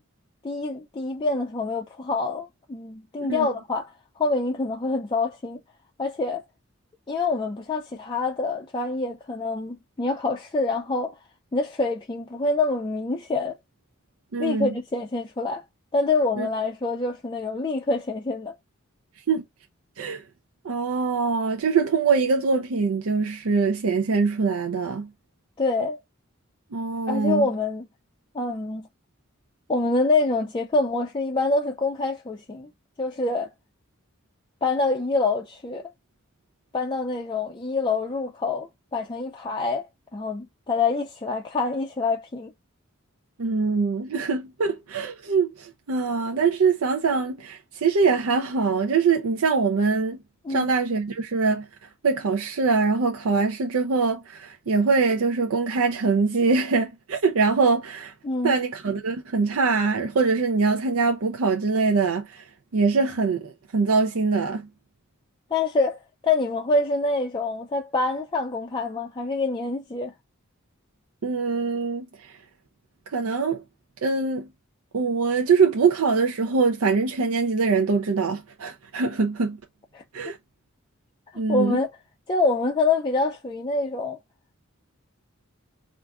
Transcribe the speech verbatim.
第一第一遍的时候没有铺好，嗯，定调的嗯话，后面你可能会很糟心。而且，因为我们不像其他的专业，可能你要考试，然后你的水平不会那么明显，立刻就嗯显现出来。但对我们嗯，来说，就是那种立刻显现的。哦，就是通过一个作品就是显现出来的。对，而且哦，我们，嗯，我们的那种结课模式一般都是公开出行，就是搬到一楼去，搬到那种一楼入口摆成一排，然后大家一起来看，一起来评。嗯，啊，但是想想，其实也还好，就是你像我们上嗯大学，就是会考试啊，然后考完试之后也会就是公开成绩，然后那嗯，你考得很差，或者是你要参加补考之类的，也是很很糟心的。但是但你们会是那种在班上公开吗？还是一个年级？嗯，可能，嗯，我就是补考的时候，反正全年级的人都知道。我嗯们就我们可能比较属于那种。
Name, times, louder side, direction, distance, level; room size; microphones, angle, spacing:
voice 1, 0.4-3.9 4.2-5.6 6.0-6.4 7.1-11.1 11.5-13.5 14.4-15.6 15.9-18.6 25.6-26.0 27.1-27.9 28.3-28.9 29.7-32.7 33.0-33.5 34.6-35.9 36.7-42.5 50.4-50.7 58.2-58.6 65.5-70.1 79.9-80.0 81.5-81.9 82.3-84.2, left 3 dB, 20° left, 0.4 m, -26 dB
voice 2, 14.3-14.7 16.4-16.5 19.3-19.4 20.0-20.2 20.6-25.1 26.7-27.5 43.4-50.2 50.5-58.1 58.4-62.4 62.7-64.6 71.2-72.4 73.1-73.6 74.0-74.5 74.9-79.6 80.1-80.4 81.4-81.8, right 4 dB, 85° right, 0.5 m, -23 dB
4.5 x 2.5 x 2.3 m
head